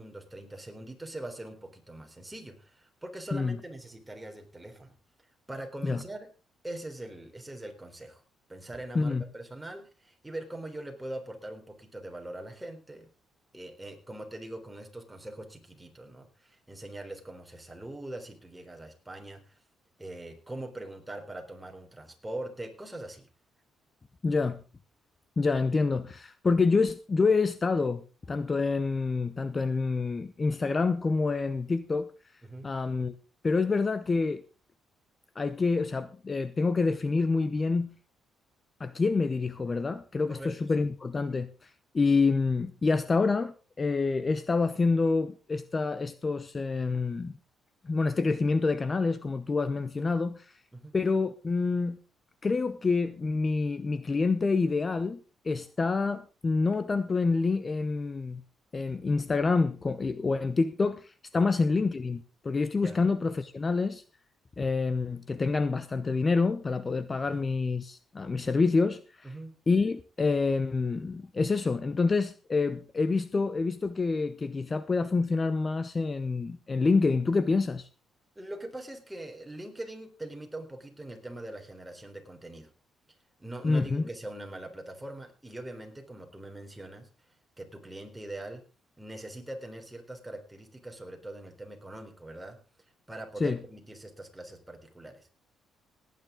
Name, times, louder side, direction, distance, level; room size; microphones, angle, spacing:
voice 1, 0.0-5.0 5.5-6.3 6.6-8.2 8.5-13.1 13.5-19.6 20.0-23.3 32.4-32.7 40.3-40.9 50.7-50.9 61.3-61.5 62.8-63.0 67.3-67.5 69.2-69.5 78.4-82.7 83.4-87.1 87.6-88.7 89.0-92.6 93.1-95.3, right 1 dB, 10° right, 3.6 m, -42 dB
voice 2, 24.2-24.6 25.4-28.0 28.3-32.1 32.6-33.1 33.4-34.4 35.4-37.9 38.8-41.7 41.9-47.3 47.8-50.5 50.9-52.0 52.4-55.2 55.4-58.4 58.7-64.0 64.6-69.3 69.7-77.9 83.6-84.0 93.4-93.6, left 4 dB, 30° left, 0.8 m, -27 dB
18.5 x 9.5 x 3.8 m
cardioid pair, 90°, 0 cm